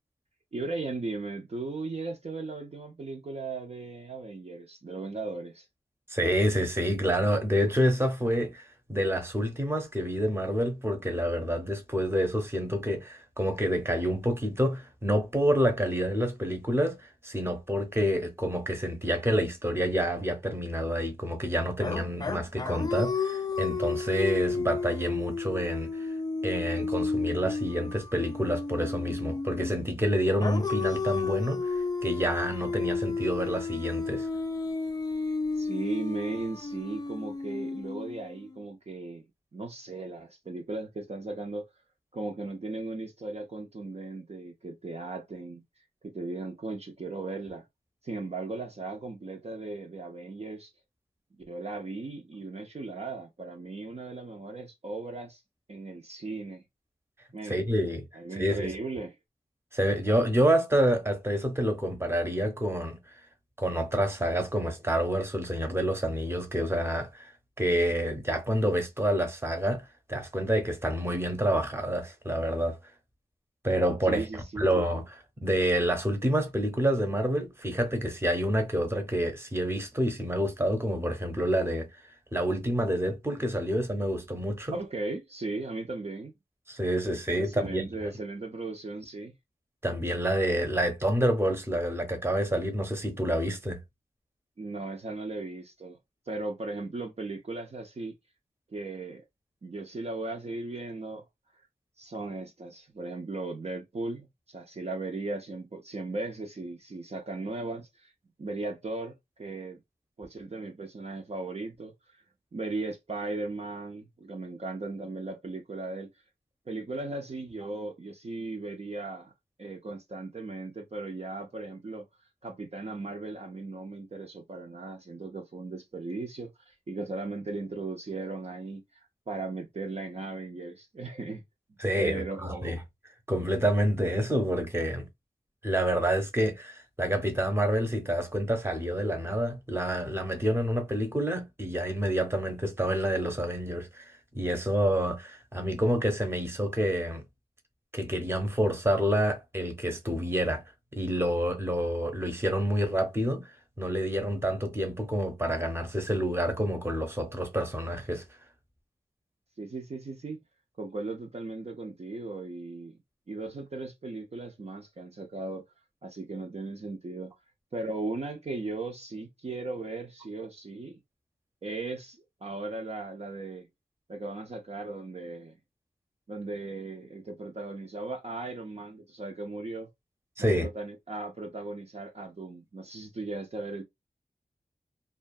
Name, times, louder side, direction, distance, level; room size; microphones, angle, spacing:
voice 1, 0.5-5.7 35.5-39.3 39.5-41.7 42.1-45.6 46.0-47.6 48.0-50.7 51.5-55.4 55.7-56.6 57.3-57.7 58.1-59.2 74.0-74.7 84.7-86.3 87.4-89.3 94.6-96.0 96.3-98.1 98.7-99.2 99.6-101.2 101.5-101.6 102.0-108.1 108.4-109.8 110.2-112.2 112.5-116.1 116.7-119.3 119.6-122.1 122.4-131.4 132.0-132.8 159.6-160.4 160.8-163.0 163.3-165.6 166.0-167.3 167.7-171.0 171.6-173.7 174.1-175.6 176.3-179.9 180.4-183.8, right 3 dB, 45° right, 0.5 m, -37 dB
voice 2, 6.1-26.1 26.4-31.7 32.0-34.3 57.4-58.0 58.3-58.7 59.7-63.0 63.6-67.3 67.6-72.8 73.6-81.9 82.3-84.8 86.7-87.9 89.8-93.8 131.8-132.8 133.3-135.1 135.6-147.2 147.9-150.6 150.9-153.5 153.8-158.2 180.4-180.7, equal, 15° right, 0.8 m, -28 dB
sound 1, 21.8-29.9 30.4-38.5, left 4 dB, 25° left, 0.3 m, -32 dB
2.5 x 2.3 x 2.5 m
wide cardioid pair, 70°, 15 cm